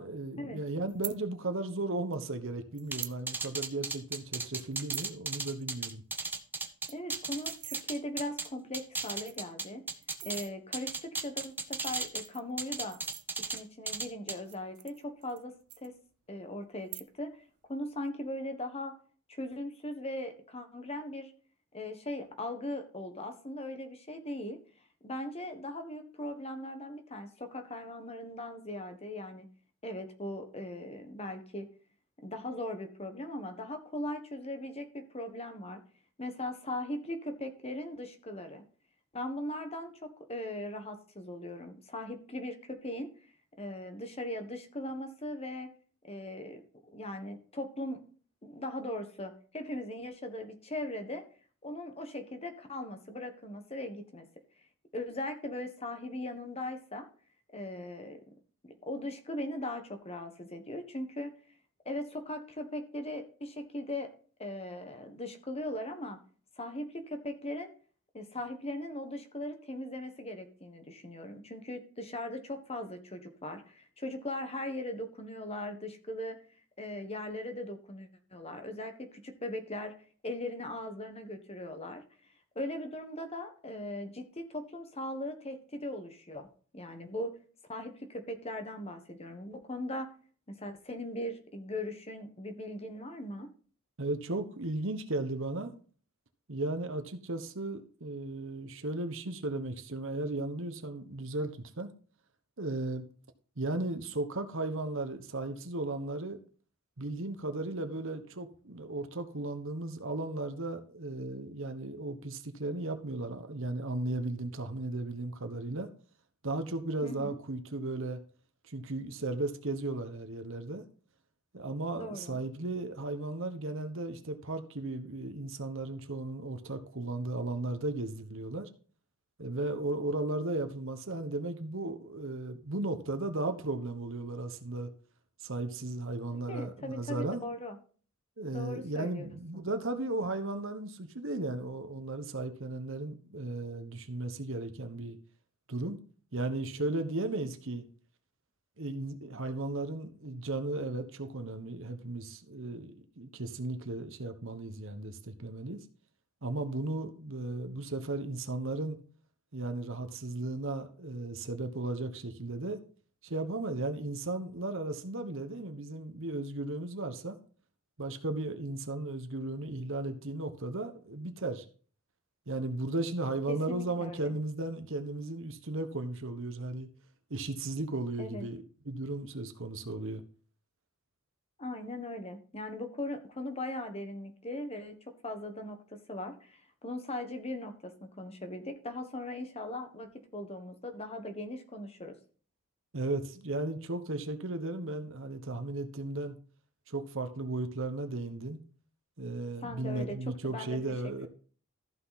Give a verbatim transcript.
Evet. Yani bence bu kadar zor olmasa gerek, bilmiyorum. Yani bu kadar gerçekten çetrefilli mi onu da bilmiyorum. Evet, konu Türkiye'de biraz kompleks hale geldi. Ee, karıştıkça da bu sefer e, kamuoyu da işin içine girince özellikle çok fazla ses e, ortaya çıktı. Konu sanki böyle daha çözümsüz ve kangren bir e, şey algı oldu. Aslında öyle bir şey değil. Bence daha büyük problemlerden bir tanesi sokak hayvanlarından ziyade, yani evet bu e, belki daha zor bir problem ama daha kolay çözülebilecek bir problem var. Mesela sahipli köpeklerin dışkıları. Ben bunlardan çok e, rahatsız oluyorum. Sahipli bir köpeğin e, dışarıya dışkılaması ve e, yani toplum, daha doğrusu hepimizin yaşadığı bir çevrede onun o şekilde kalması, bırakılması ve gitmesi. Özellikle böyle sahibi yanındaysa e, o dışkı beni daha çok rahatsız ediyor. Çünkü evet, sokak köpekleri bir şekilde e, dışkılıyorlar ama sahipli köpeklerin e, sahiplerinin o dışkıları temizlemesi gerektiğini düşünüyorum. Çünkü dışarıda çok fazla çocuk var. Çocuklar her yere dokunuyorlar, dışkılı e, yerlere de dokunuyorlar. Özellikle küçük bebekler ellerini ağızlarına götürüyorlar. Öyle bir durumda da e, ciddi toplum sağlığı tehdidi oluşuyor. Yani bu sahipli köpeklerden bahsediyorum. Bu konuda mesela senin bir görüşün, bir bilgin var mı? Evet, çok ilginç geldi bana. Yani açıkçası e, şöyle bir şey söylemek istiyorum. Eğer yanılıyorsam düzelt lütfen. E, Yani sokak hayvanları, sahipsiz olanları bildiğim kadarıyla böyle çok ortak kullandığımız alanlarda e, yani o pisliklerini yapmıyorlar. Yani anlayabildiğim, tahmin edebildiğim kadarıyla. Daha çok Hı biraz daha hı. kuytu böyle, çünkü serbest geziyorlar her yerlerde. Ama Doğru. sahipli hayvanlar genelde işte park gibi e, insanların çoğunun ortak kullandığı alanlarda gezdiriliyorlar. E, Ve or- oralarda yapılması, hani demek ki bu e, bu noktada daha problem oluyorlar aslında sahipsiz hayvanlara Evet, tabii tabii nazaran. doğru. E, Doğru Yani bu söylüyorsun. da tabii o hayvanların suçu değil, yani o onları sahiplenenlerin e, düşünmesi gereken bir durum. Yani şöyle diyemeyiz ki e, in- hayvanların canı evet çok önemli. Hepimiz e, kesinlikle şey yapmalıyız, yani desteklemeliyiz. Ama bunu e, bu sefer insanların yani rahatsızlığına e, sebep olacak şekilde de şey yapamayız. Yani insanlar arasında bile, değil mi? Bizim bir özgürlüğümüz varsa başka bir insanın özgürlüğünü ihlal ettiği noktada biter. Yani burada şimdi hayvanlar o Kesinlikle zaman öyle. kendimizden kendimizin üstüne koymuş oluyoruz. Hani eşitsizlik oluyor Evet. gibi bir durum söz konusu oluyor. Aynen öyle. Yani bu konu, konu bayağı derinlikli ve çok fazla da noktası var. Bunun sadece bir noktasını konuşabildik. Daha sonra inşallah vakit bulduğumuzda daha da geniş konuşuruz. Evet, yani çok teşekkür ederim. Ben hani tahmin ettiğimden çok farklı boyutlarına değindin. Ee, Sen de öyle. Bilmediğim Çok birçok ben şeyi de de teşekkür.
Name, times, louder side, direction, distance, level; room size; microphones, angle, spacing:
voice 1, 0.0-6.0 94.0-95.7 96.5-101.9 102.6-103.0 103.6-106.4 107.0-115.9 116.4-118.2 118.6-120.8 121.5-128.7 129.4-134.9 135.4-137.4 138.4-145.2 145.7-146.0 146.3-147.8 148.8-155.8 156.4-159.0 159.5-162.8 163.2-167.4 168.0-171.6 172.5-176.9 177.3-180.2 192.9-196.4 196.9-198.6 199.2-201.3, right 2 dB, 60° right, 1.2 m, -35 dB
sound 1, 0.9-1.2 2.1-2.2 2.7-3.2 3.6-3.7 3.9-4.1 4.6-5.1 5.5-5.6 5.9-6.0 6.3-6.4 6.7-7.8 8.5-8.6 8.9-9.5 10.0-10.5 11.5-13.7 14.3-15.4 15.7-16.3 16.8-17.4 17.6-18.1, right 17 dB, 85° right, 0.7 m, -44 dB
sound 2, 2.9-8.5 8.7-10.4 10.7-12.2 12.6-13.6 13.9-14.4, right 3 dB, 10° right, 0.8 m, -35 dB
voice 2, 6.9-9.8 10.2-13.0 13.4-15.5 15.8-15.9 16.3-17.3 17.7-18.9 19.3-21.3 21.7-24.6 25.0-29.5 29.8-31.7 32.2-35.8 36.2-38.6 39.1-43.1 43.6-45.7 46.1-46.6 46.9-48.0 48.4-51.2 51.6-54.3 54.9-57.1 57.5-58.2 58.9-61.3 61.8-64.1 64.4-66.2 66.6-67.7 68.1-76.4 76.8-79.9 80.2-82.0 82.5-86.5 86.7-87.3 87.7-90.1 90.5-93.5 117.0-117.4 121.9-122.4 136.5-137.8 138.4-139.3 139.5-139.6 173.5-174.3 178.2-178.5 181.6-185.0 185.2-192.1 199.6-200.2 200.5-200.8, left 1 dB, 30° left, 1.4 m, -39 dB
14.5 x 5.9 x 4.2 m
head